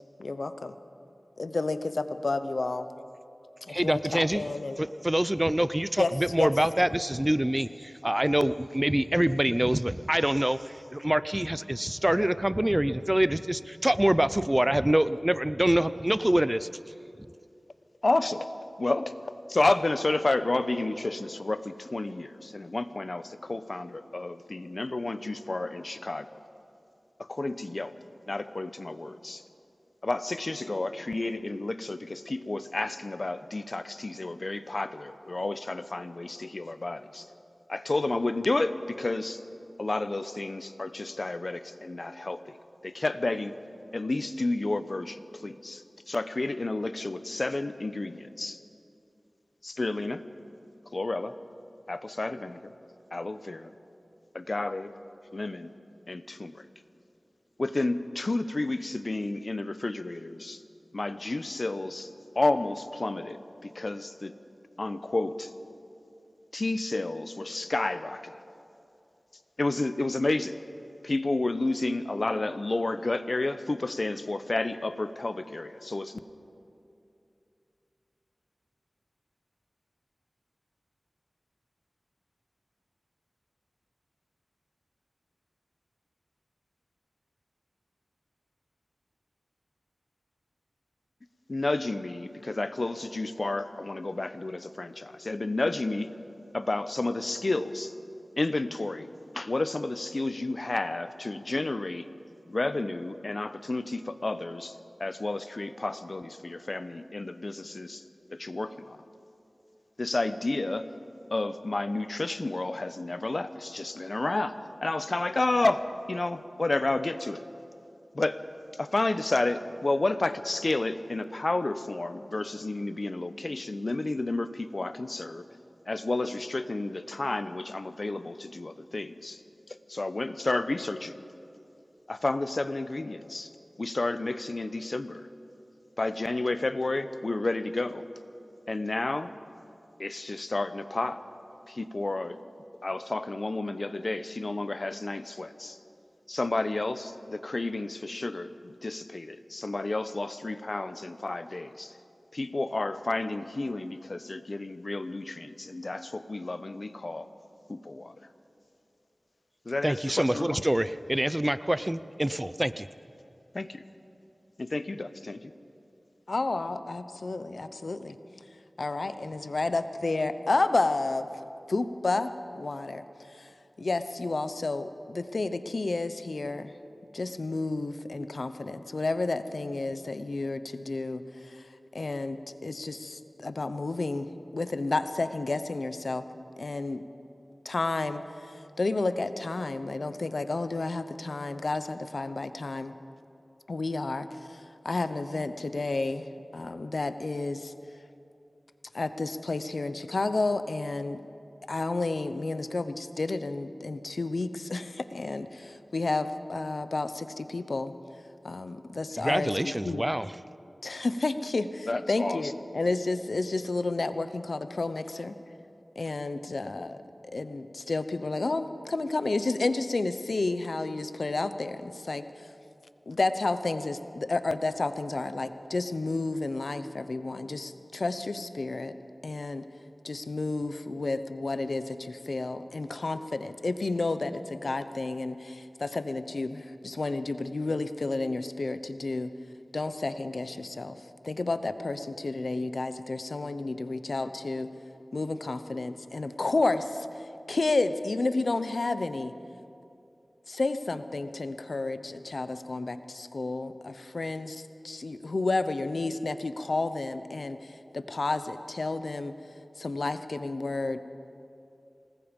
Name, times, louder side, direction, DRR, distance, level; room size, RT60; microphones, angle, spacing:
voice 1, 0.2-0.8 1.4-2.9 3.7-4.8 6.0-6.5 166.3-168.1 168.8-171.3 171.7-173.5 173.8-176.7 177.1-181.7 181.9-186.2 186.6-187.0 187.6-188.2 188.5-192.9 193.7-196.3 196.5-197.7 198.9-201.2 201.7-207.9 208.4-210.0 210.8-215.4 216.0-217.0 217.2-222.2 223.1-228.9 229.2-229.7 230.0-239.3 239.7-244.7 245.1-247.1 247.5-249.3 250.5-259.3 259.8-261.0, left 3 dB, 80° left, 11 dB, 0.8 m, -31 dB
voice 2, 3.7-4.4 4.8-16.7 159.8-162.9 209.2-210.3, right 1 dB, 15° right, 14 dB, 0.5 m, -25 dB
voice 3, 18.0-18.5 18.8-19.1 19.5-26.3 27.2-27.9 28.3-29.4 30.0-37.3 37.7-39.4 39.8-42.6 42.8-43.5 43.9-48.6 49.6-50.2 50.9-51.3 51.9-52.7 53.1-53.8 54.3-54.9 55.3-55.7 56.1-56.6 57.6-60.6 60.9-62.1 62.3-64.3 64.8-65.5 66.5-68.3 69.6-70.6 71.0-76.2 91.5-96.1 96.5-97.9 98.4-99.1 99.3-102.1 102.5-108.0 108.3-109.0 110.0-110.9 111.3-117.4 118.1-118.4 118.8-125.5 125.9-129.4 129.7-131.2 132.1-133.5 133.8-135.3 136.0-138.1 138.7-139.3 140.0-141.2 141.7-142.4 142.8-145.8 146.3-151.9 152.3-157.3 157.7-158.1 159.7-160.6 163.5-163.8 164.6-165.5 211.9-212.4, left 2 dB, 60° left, 12 dB, 0.8 m, -31 dB
26.5 x 20.0 x 5.3 m, 2.7 s
wide cardioid pair, 65°, 0 cm